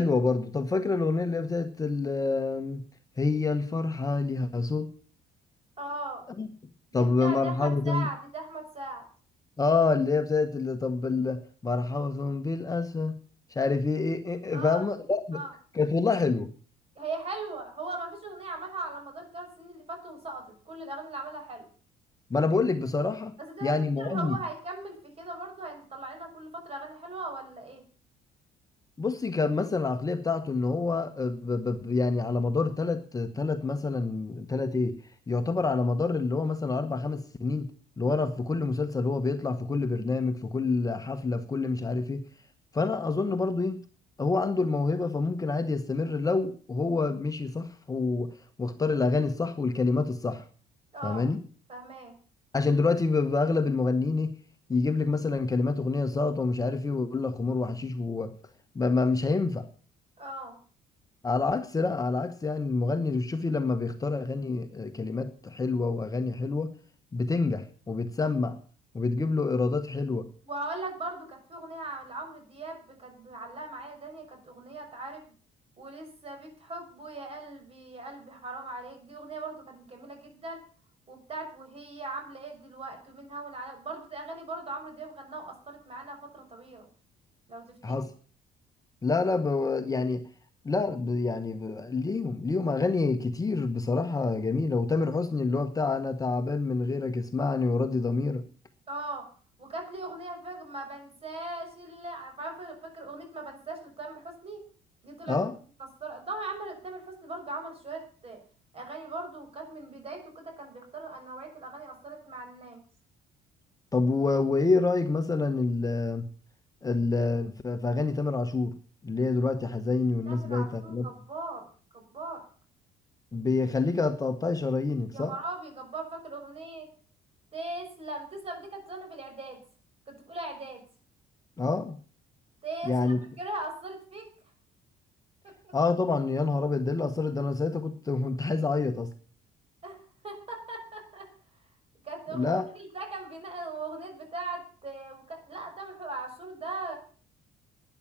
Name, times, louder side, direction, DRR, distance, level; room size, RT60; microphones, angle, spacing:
voice 1, 0.0-2.8 3.2-4.9 6.4-6.5 6.9-8.1 9.6-13.2 13.5-15.4 15.7-16.5 22.3-23.3 23.6-24.4 29.0-35.0 35.3-37.7 38.0-42.2 42.7-43.8 44.2-50.4 51.0-51.4 52.5-54.4 54.7-58.3 58.7-59.7 61.2-66.7 67.1-68.6 68.9-70.3 87.8-88.1 89.0-90.2 90.6-98.4 105.3-105.5 113.9-116.3 116.8-118.7 119.0-121.0 123.3-125.3 131.6-132.0 132.8-133.2 135.7-139.1 142.3-142.7, left 3 dB, 20° left, 7 dB, 1.1 m, -27 dB
voice 2, 5.8-6.2 6.9-9.0 14.5-14.8 15.3-15.5 17.0-21.7 23.4-27.8 50.9-51.3 51.7-52.1 60.2-60.6 70.4-75.2 75.8-80.6 81.1-86.9 87.5-87.9 98.9-99.3 99.6-104.6 105.0-105.5 106.0-108.4 108.7-112.8 120.3-121.6 121.9-122.4 125.1-126.9 127.5-129.6 130.1-130.8 132.6-134.3 135.4-135.7 139.8-140.0 140.2-141.3 142.0-147.0, right 2 dB, 35° right, 5 dB, 6.0 m, -39 dB
12.0 x 10.0 x 7.3 m, 0.42 s
cardioid pair, 110°, 17 cm